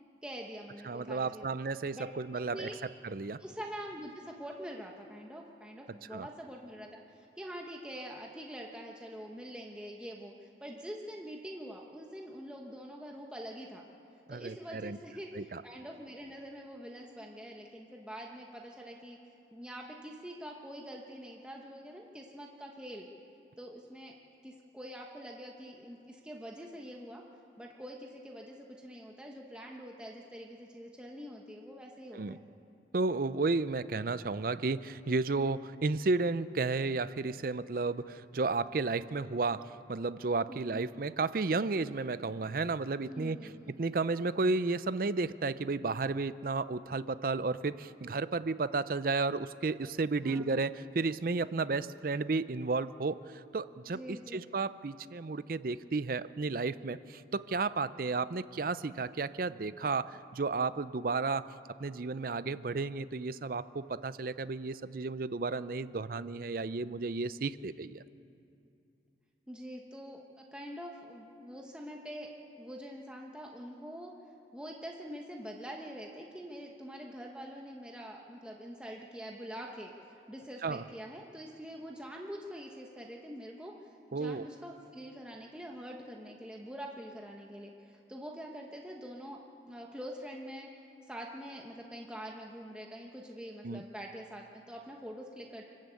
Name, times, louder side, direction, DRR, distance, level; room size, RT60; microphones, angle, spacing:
voice 1, 0.2-1.4 1.9-2.1 2.4-2.8 3.3-13.8 14.3-19.2 19.5-23.1 23.6-24.2 24.4-27.2 27.6-32.4 40.5-40.8 43.1-43.8 50.2-50.5 53.9-54.5 69.5-72.3 72.6-74.1 74.5-79.9 80.3-90.7 91.0-95.6, equal, 5° right, -1 dB, 1.1 m, -45 dB
voice 2, 0.9-2.7 3.1-3.4 6.1-6.3 14.3-15.0 15.3-15.6 32.1-32.4 32.9-43.4 43.8-61.5 61.8-68.0 80.6-80.8 84.1-84.4 93.6-93.8, right 3 dB, 50° right, 15 dB, 0.5 m, -33 dB
25.5 x 13.0 x 8.4 m, 2.7 s
head